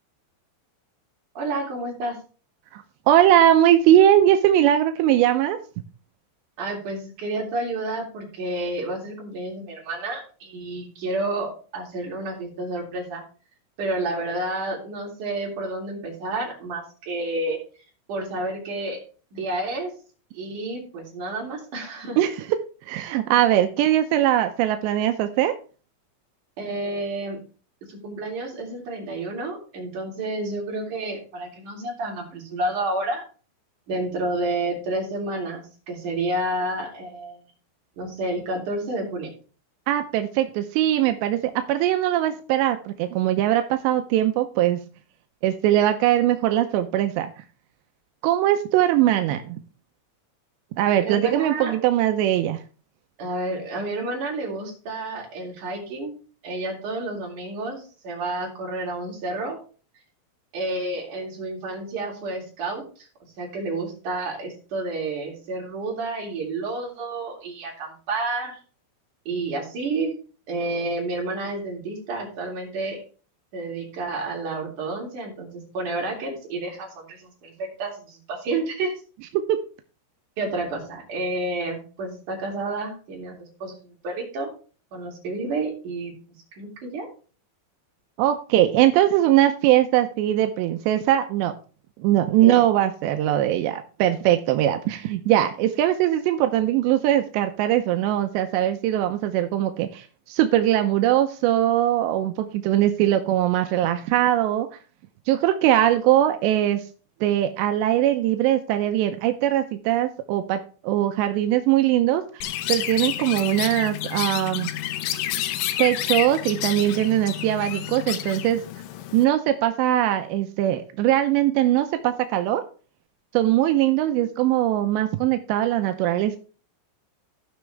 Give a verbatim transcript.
Hola, ¿cómo estás? Hola, muy bien. ¿Y ese milagro que me llamas? Ay, pues quería tu ayuda porque va a ser el cumpleaños de mi hermana y quiero hacerle una fiesta sorpresa, pero la verdad no sé por dónde empezar más que por saber qué día es y pues nada más. A ver, ¿qué día se la, se la planeas hacer? Eh, Su cumpleaños es el treinta y uno, entonces yo creo que para que no sea tan apresurado ahora, dentro de tres semanas, que sería, eh, no sé, el catorce de junio. Ah, perfecto. Sí, me parece. Aparte ya no lo va a esperar, porque como ya habrá pasado tiempo, pues este le va a caer mejor la sorpresa. ¿Cómo es tu hermana? A ver, Mi platícame un hermana, poquito más de ella. a ver, a mi hermana le gusta el hiking. Ella todos los domingos se va a correr a un cerro. Eh, en su infancia fue scout, o sea que le gusta esto de ser ruda y el lodo y acampar y así. Eh, mi hermana es dentista, actualmente se dedica a la ortodoncia, entonces pone brackets y deja sonrisas perfectas en sus pacientes. ¿Qué otra cosa? Eh, pues está casada, tiene a su esposo y un perrito con los que vive y pues creo que ya. Ok, entonces una fiesta así de princesa, no, no, no No. va a ser lo de ella. Perfecto, mira, ya, es que a veces es importante incluso descartar eso, ¿no? O sea, saber si lo vamos a hacer como que súper glamuroso o un poquito un estilo como más relajado. Yo creo que algo, este, al aire libre estaría bien. Hay terracitas o, pa- o jardines muy lindos, pero tienen como unas, techos y también tienen así abanicos, entonces no se pasa, este, realmente no se pasa calor, son muy lindos y es como más conectado a la naturaleza.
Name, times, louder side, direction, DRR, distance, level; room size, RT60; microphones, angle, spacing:
voice 1, 1.3-2.2 6.6-13.2 13.8-17.6 18.1-19.0 19.3-19.9 20.3-22.2 26.6-27.4 27.9-33.2 33.9-37.4 38.0-39.3 51.0-51.7 53.2-56.1 56.4-59.6 60.5-63.1 63.4-68.6 69.3-70.1 70.5-73.0 73.5-78.9 80.4-84.5 84.9-86.1 86.6-87.1 92.4-92.6, right 2 dB, 45° right, -2 dB, 4.4 m, -30 dB
voice 2, 2.7-5.6 22.2-22.5 22.9-25.5 39.9-44.8 45.4-47.3 48.2-49.6 50.8-52.6 79.5-79.6 88.2-91.5 92.0-104.7 105.3-106.8 107.2-112.2 112.7-114.7 115.8-118.6 119.1-122.6 123.3-126.4, right 12 dB, 85° right, 7 dB, 2.6 m, -21 dB
Chirp tweet, 112.4-119.2, left 12 dB, 80° left, 3.0 m, -29 dB
17.0 x 6.3 x 3.4 m, 0.38 s
omnidirectional pair, 5.7 m